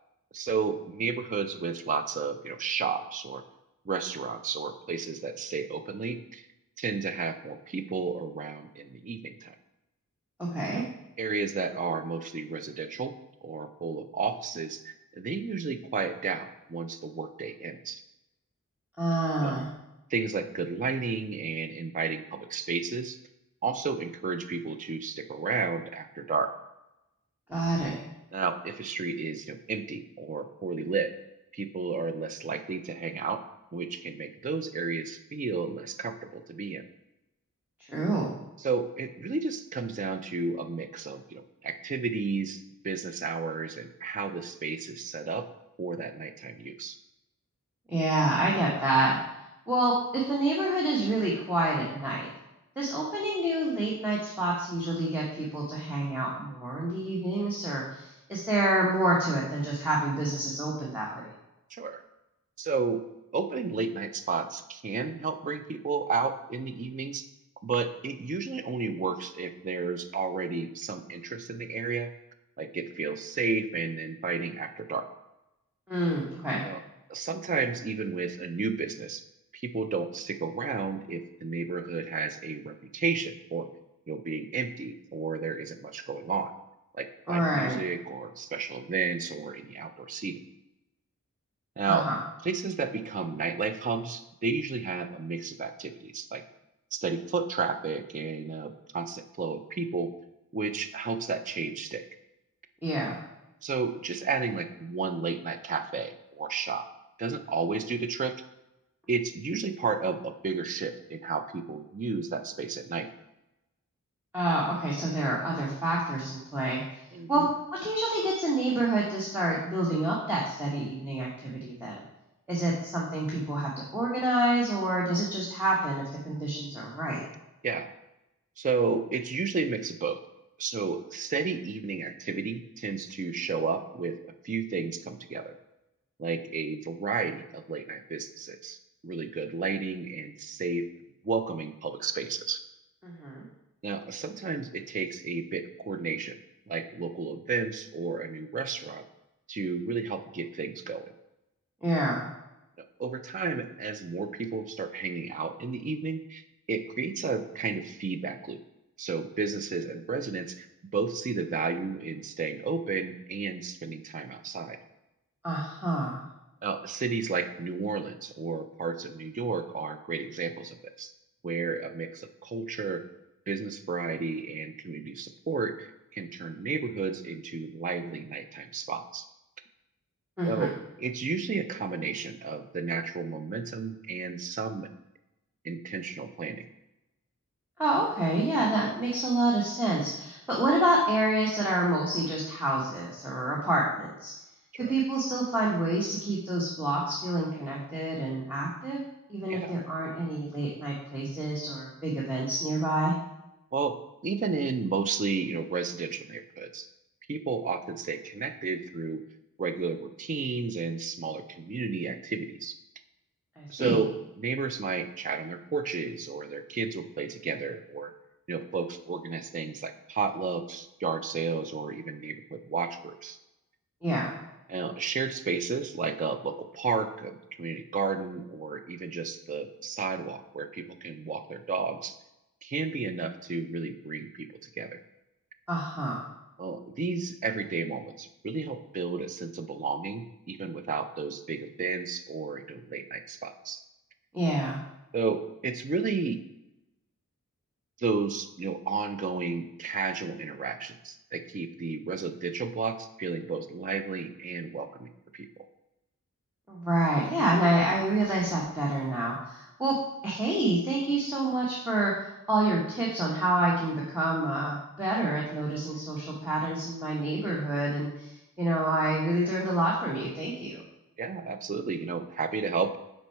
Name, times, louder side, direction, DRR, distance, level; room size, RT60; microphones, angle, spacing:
voice 1, 0.3-3.4 3.9-6.4 6.8-9.6 10.7-10.9 11.2-13.1 13.4-18.0 19.4-19.6 20.1-23.2 23.6-26.5 28.3-31.1 31.5-33.4 33.7-36.8 38.6-45.5 45.8-47.0 61.7-62.0 62.6-63.0 63.3-67.2 67.6-72.1 72.6-75.1 76.6-76.8 77.1-79.2 79.5-83.7 84.1-86.5 86.9-90.4 91.8-92.1 92.4-96.4 96.9-100.1 100.5-102.0 103.6-106.9 107.2-108.4 109.1-113.1 117.1-117.5 127.6-127.9 128.6-130.2 130.6-134.2 134.4-135.5 136.2-138.8 139.0-140.9 141.2-142.6 143.8-146.4 146.7-149.0 149.5-151.1 153.0-156.4 156.7-158.6 159.0-160.7 160.9-164.8 166.6-171.1 171.4-173.0 173.5-179.2 180.4-180.7 181.0-184.9 185.6-186.6 194.7-194.9 199.5-199.8 203.7-204.0 204.2-206.9 207.3-209.2 209.6-212.8 213.7-218.1 218.5-223.4 224.7-232.1 232.6-235.0 236.6-243.8 245.1-246.4 248.0-255.5 271.2-273.0, right 5 dB, 35° right, 10 dB, 0.4 m, -32 dB
voice 2, 10.4-10.8 19.0-19.7 27.5-28.0 37.9-38.3 47.9-49.2 49.7-52.3 52.8-61.3 75.9-76.6 87.3-87.8 91.9-92.2 102.8-103.2 114.3-116.8 117.3-117.4 117.7-122.0 122.5-127.2 143.0-143.4 151.8-152.2 165.4-166.2 180.4-180.7 187.8-194.3 194.8-199.0 199.3-203.1 213.6-214.0 224.0-224.3 235.7-236.2 244.3-244.8 256.7-260.0 260.2-270.8, right 1 dB, 10° right, -5 dB, 0.9 m, -28 dB
5.8 x 4.4 x 4.4 m, 0.92 s
head